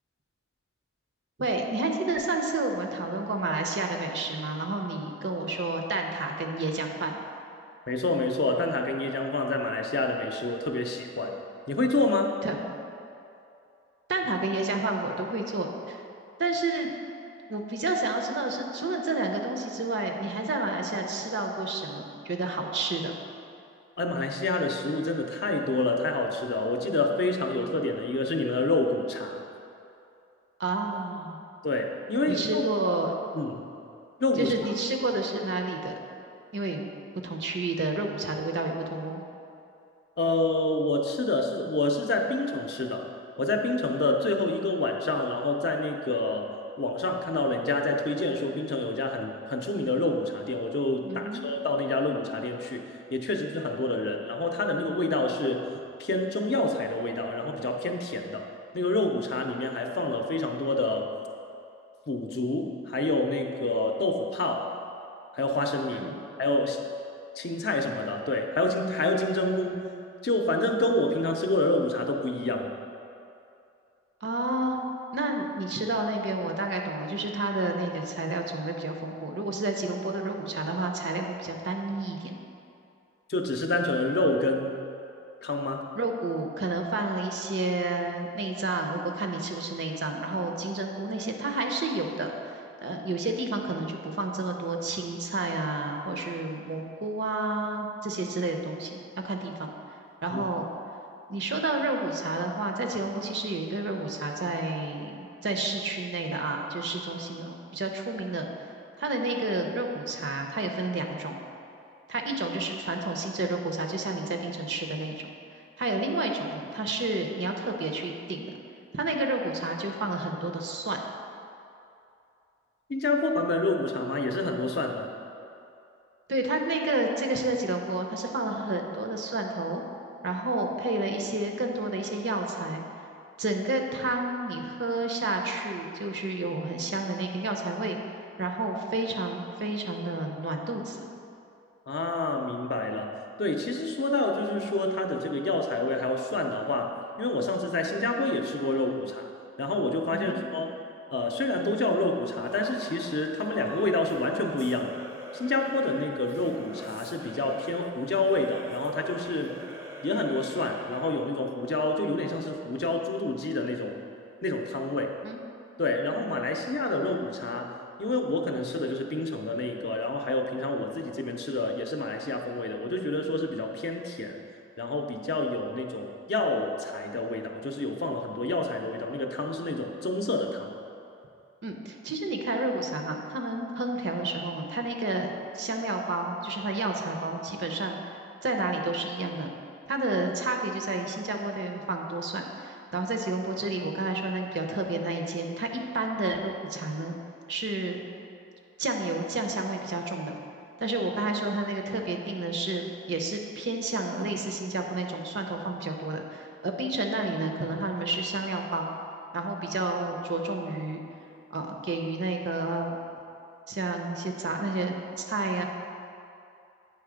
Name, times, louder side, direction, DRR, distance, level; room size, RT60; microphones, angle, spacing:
voice 1, 1.4-7.2 12.4-12.8 14.1-16.0 16.4-16.9 17.5-23.1 30.6-31.4 32.3-33.1 34.4-35.9 36.5-36.8 37.2-39.2 51.0-51.4 65.9-66.2 74.2-74.8 75.1-82.4 86.0-99.7 100.2-100.7 101.3-108.7 109.0-111.3 112.1-115.3 115.8-118.5 118.9-121.0 126.3-129.8 130.2-132.8 133.4-138.0 138.4-141.0 150.1-150.4 165.2-165.4 181.6-188.0 188.4-189.5 189.9-197.1 197.5-198.0 198.8-200.4 200.8-208.9 209.3-211.0 211.5-213.0 213.7-215.6, right 2 dB, 70° right, 4 dB, 0.6 m, -30 dB
voice 2, 7.9-11.4 11.7-12.3 24.0-29.4 31.6-32.6 33.3-33.7 34.2-34.5 40.2-43.1 43.4-46.5 46.8-55.7 56.0-58.5 58.7-61.1 62.1-64.7 65.3-66.0 66.4-66.8 67.4-70.0 70.2-72.7 83.3-84.8 85.4-85.9 100.3-100.4 122.9-125.1 141.9-149.3 149.6-150.7 151.1-155.0 155.3-159.6 160.0-164.0 164.4-165.2 165.8-167.7 168.0-174.4 174.8-180.8, left 2 dB, 55° left, 4 dB, 0.5 m, -28 dB
Singing / Musical instrument, 152.4-161.3, equal, 15° right, 0.4 m, -43 dB
8.5 x 3.3 x 4.9 m, 2.6 s
head